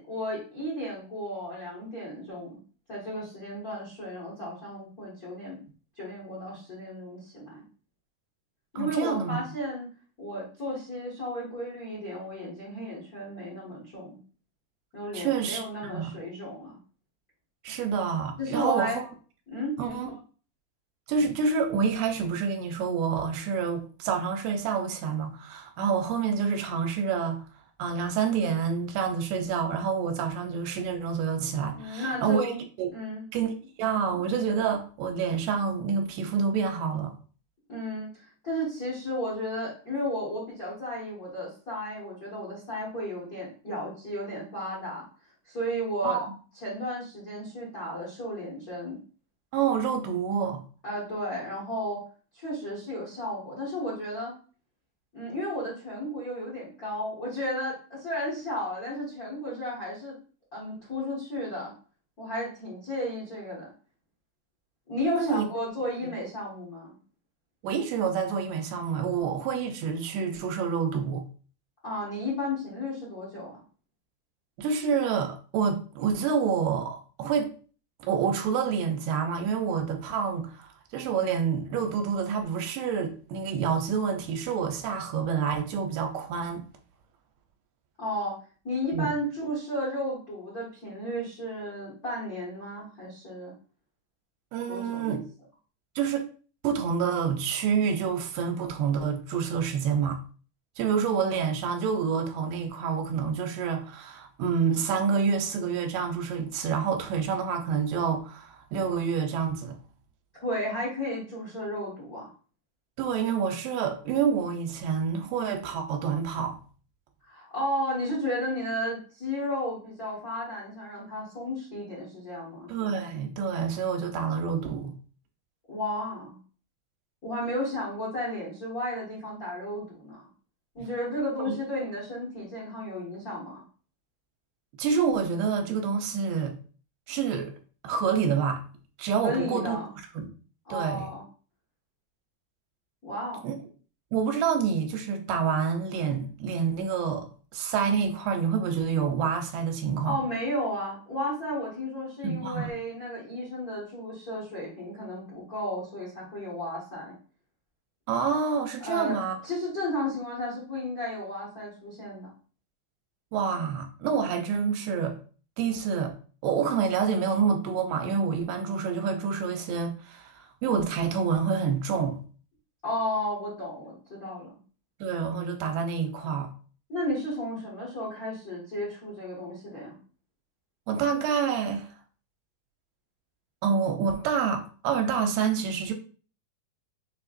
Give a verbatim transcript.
我一点过两点钟在这个时间段睡，然后早上会九点九点过到十点钟起来。因为我发现我作息稍微规律一点，我眼睛黑眼圈没那么重，然后脸没确实有那么水肿了。是的。就是然后我后，我还，嗯，你嗯，说。就是就是我一开始不是跟你说我是早上睡，下午起来嘛，然后我后面就是尝试着啊两三点这样子睡觉，然后我早上就十点钟左右起来，嗯，那然后我也就，嗯。跟你一样，我就觉得我脸上那个皮肤都变好了。嗯，但是其实我觉得，因为我我比较在意我的腮，我觉得我的腮会有点咬肌有点发达，所以我前段时间去打了瘦脸针。哦，肉毒。呃，对，然后确实是有效果，但是我觉得，嗯，因为我的颧骨又有点高，我觉得虽然小了，但是颧骨这儿还是嗯突出去的，我还挺介意这个的。你有那你想过做医美项目吗？我一直有在做医美项目，我会一直去注射肉毒。啊，你一般频率是多久啊？就是我，我记得我会，我我除了脸颊嘛，因为我的胖，就是我脸肉嘟嘟的，它不是那个咬肌的问题，是我下颌本来就比较宽。哦，你一嗯，般注射肉毒的频率是半年吗？还是多久一嗯，次？就是不同的区域就分不同的注射时间嘛。就比如说我脸上就额头那一块儿，我可能就是嗯三个月、四个月这样注射一次，然后腿上的话可能就六个月这样子。腿还可以注射肉毒啊？对，因为我是因为我以前会跑短跑。哦，你是觉得你的肌肉比较发达，你想让它松弛一点，是这样吗？对对，所以我就打了肉毒。哇，我还没有想过在脸之外的地方打肉毒呢。你觉得这个东西对你的身体健康有影响吗？其实我觉得这个东西是合理的吧，只要我合不过度注理的。射。对。哦，哇哦。我不知道你就是打完脸脸那个腮那一块儿，你会不会觉得有挖腮的情哦，况？没有啊，哇塞！我听说是因为那个医生的注射水平可能不够，所以才会有哇塞。哦，是这样呃，吗？其实正常情况下是不应该有哇塞出现的。哇，那我还真是第一次，我我可能也了解没有那么多嘛，因为我一般注射就会注射一些，因为我的抬头纹会很重。哦，我懂，我知道了。对，然后就打在那一块儿。那你是从什么时候开始接触这个东西的呀？我大概，嗯，我我大二大三其实就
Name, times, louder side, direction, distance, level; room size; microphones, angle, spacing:
voice 1, 0.0-2.6 2.9-5.6 5.9-7.6 8.7-9.8 10.2-14.2 14.9-16.7 18.4-19.0 19.5-20.0 31.7-32.6 32.9-33.3 37.7-45.0 45.5-46.2 46.6-49.0 50.8-52.0 52.3-54.3 55.1-60.1 60.5-61.7 62.2-63.7 64.9-66.9 71.8-73.6 88.0-88.4 88.6-93.5 94.7-95.2 110.4-112.3 117.3-122.7 125.7-126.4 127.2-130.2 130.7-133.6 139.2-139.9 140.6-141.2 143.0-143.5 150.0-157.1 158.8-159.1 159.4-162.3 172.8-174.5 176.9-180.0, equal, 65° left, 0.8 m, -33 dB
voice 2, 8.8-9.5 15.1-16.2 17.6-19.0 19.8-20.1 21.1-27.4 27.8-32.5 32.8-32.9 33.3-37.1 46.0-46.3 49.5-50.6 65.1-65.5 67.6-71.2 74.6-77.5 78.0-86.7 88.9-89.1 94.5-95.2 96.0-96.2 96.6-100.2 100.8-109.8 113.0-116.6 122.7-124.9 131.4-131.6 134.8-136.5 137.1-137.5 137.8-138.6 139.0-139.8 140.2-140.3 140.7-141.1 143.4-143.6 144.1-147.3 147.5-150.2 152.2-152.7 158.1-159.4 163.3-165.2 165.6-166.1 166.4-172.2 175.0-176.5 180.9-181.9 183.6-185.9, right 6 dB, 80° right, 2.7 m, -28 dB
6.6 x 2.9 x 2.5 m
omnidirectional pair, 4.8 m